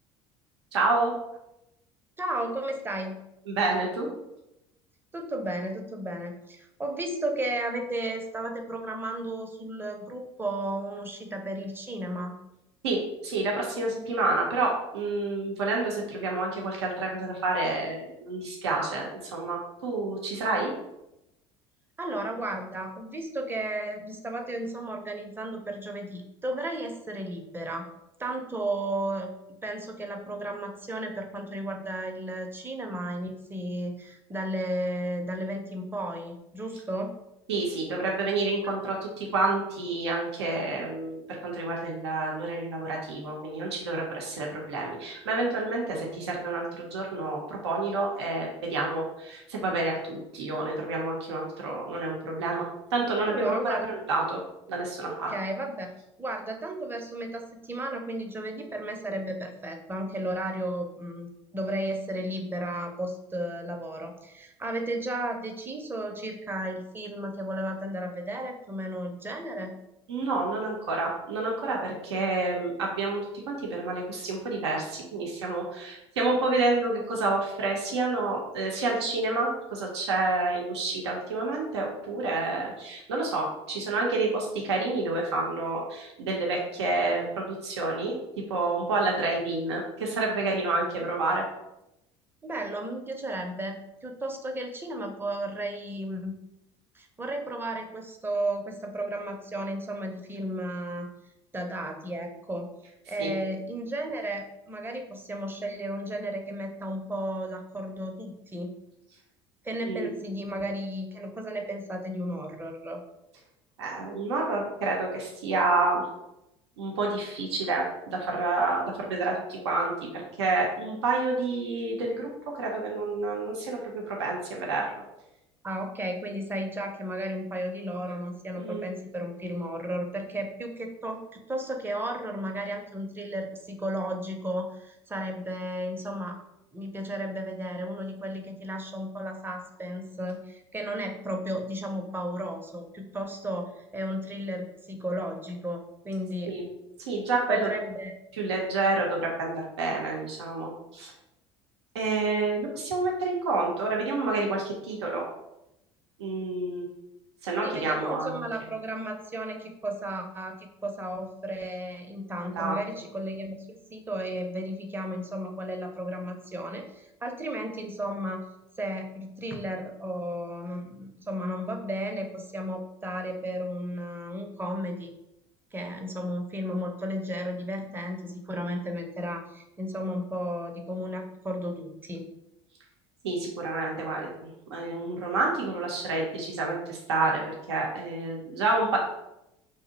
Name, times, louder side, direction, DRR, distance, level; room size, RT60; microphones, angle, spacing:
voice 1, 0.7-1.1 3.5-4.1 12.8-20.7 37.5-54.4 54.7-55.3 70.1-73.2 73.5-88.1 88.5-91.4 103.2-103.3 109.8-110.1 113.8-116.1 116.8-122.3 122.6-124.9 128.6-128.9 146.5-146.7 147.1-147.7 148.3-151.1 151.9-155.2 156.2-156.9 157.4-158.4 162.5-162.7 183.2-189.0, right 3 dB, 80° right, -1 dB, 0.6 m, -29 dB
voice 2, 2.2-3.2 5.1-12.4 22.0-27.9 28.2-37.1 53.3-53.9 55.1-55.9 56.2-69.8 92.4-96.4 96.9-101.1 101.5-102.7 103.1-108.7 109.6-113.0 125.6-136.4 136.7-146.5 147.5-148.2 157.6-168.4 168.8-175.1 175.7-182.2, right 1 dB, 15° right, 3 dB, 0.6 m, -34 dB
2.6 x 2.0 x 3.8 m, 0.87 s
hypercardioid pair, 65°, 14 cm